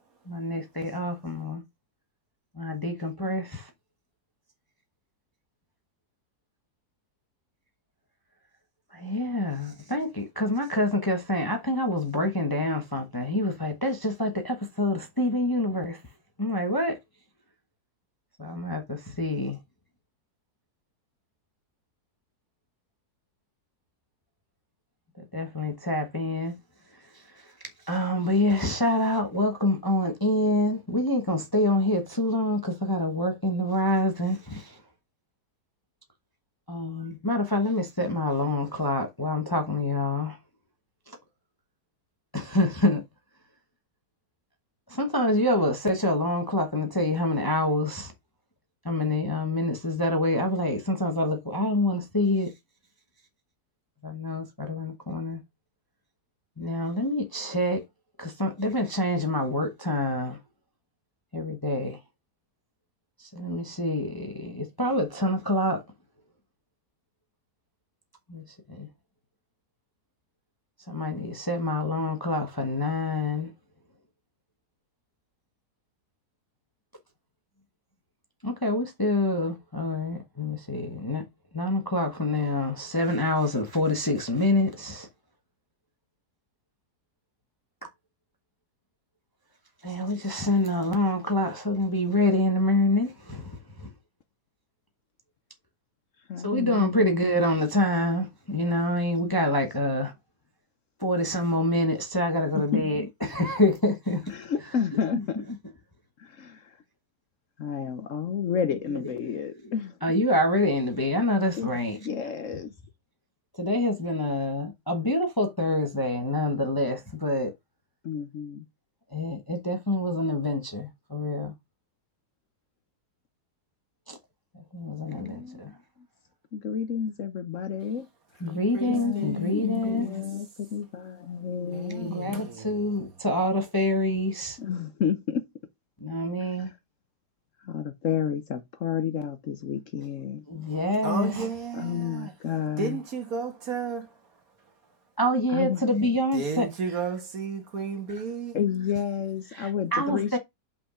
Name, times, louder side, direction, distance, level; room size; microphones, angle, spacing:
voice 1, 0.3-1.6 2.5-3.7 8.9-16.0 16.4-17.0 18.4-19.6 25.3-26.5 27.1-27.5 27.9-34.8 36.7-40.4 42.3-43.0 44.9-48.1 48.8-52.5 54.0-55.4 56.6-57.8 58.2-60.4 61.3-62.0 63.2-65.8 68.3-68.9 70.9-73.5 78.4-81.2 81.5-85.1 89.8-93.9 96.4-100.1 101.0-104.2 108.9-109.3 110.0-112.0 113.6-117.5 119.1-121.5 124.1-124.2 124.7-125.8 128.4-130.1 132.0-134.6 136.0-136.7 140.5-141.5 145.2-146.7 149.5-150.4, left 1 dB, 15° left, 0.8 m, -26 dB
voice 2, 96.3-97.2 102.5-102.8 104.3-105.4 106.2-106.8 107.6-110.0 111.6-111.8 112.0-112.7 118.0-118.6 125.2-125.6 126.0-126.1 126.5-128.1 128.9-132.4 134.6-135.5 136.4-136.7 137.6-140.4 141.7-143.0 145.5-145.8 148.5-150.4, left 8 dB, 55° left, 1.0 m, -30 dB
voice 3, 128.5-130.2 131.7-132.9 141.0-142.3 142.8-144.2 146.3-148.6, right 5 dB, 60° right, 1.9 m, -33 dB
5.6 x 5.3 x 4.8 m
omnidirectional pair, 1.7 m